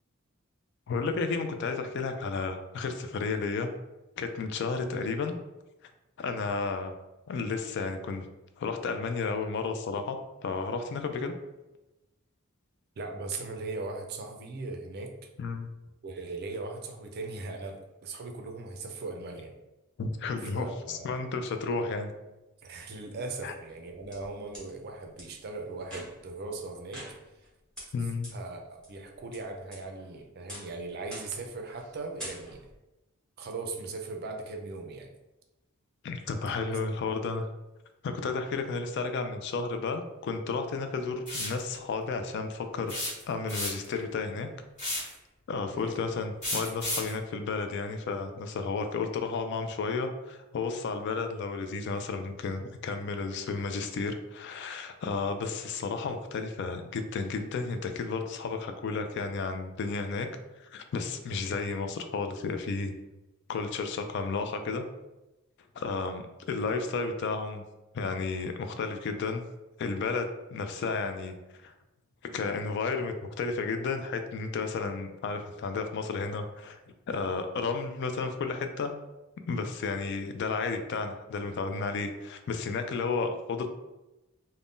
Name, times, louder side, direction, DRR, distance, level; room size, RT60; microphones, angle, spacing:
voice 1, 0.9-3.7 4.2-5.4 6.2-6.9 7.3-8.3 8.6-11.3 15.4-15.7 20.0-22.1 23.4-23.5 27.9-28.3 36.0-37.5 38.0-43.0 43.3-44.5 45.5-60.3 60.6-62.9 63.5-64.8 65.8-67.6 67.9-69.4 69.8-71.3 71.6-71.7 72.2-76.8 77.1-78.9 79.5-83.7, left 4 dB, 55° left, 7 dB, 0.3 m, -32 dB
voice 2, 13.0-15.1 16.0-17.8 18.0-19.5 20.4-21.1 22.6-27.0 28.3-32.7 33.4-35.1 36.7-36.8 45.7-46.0, right 3 dB, 50° right, 3 dB, 0.4 m, -39 dB
sound 1, 23.7-24.6 25.2-25.3 25.8-26.3 26.9-27.5 27.8-27.9 28.2-28.3 28.8-29.4 29.7-30.1 30.5-30.8 31.1-31.4 31.7-31.9 32.2-32.8, equal, 5° left, 1.0 m, -44 dB
sound 2, 41.3-41.6 42.9-44.0 44.8-45.1 46.4-47.1, left 1 dB, 35° left, 1.2 m, -32 dB
2.5 x 2.1 x 3.5 m, 1.0 s
head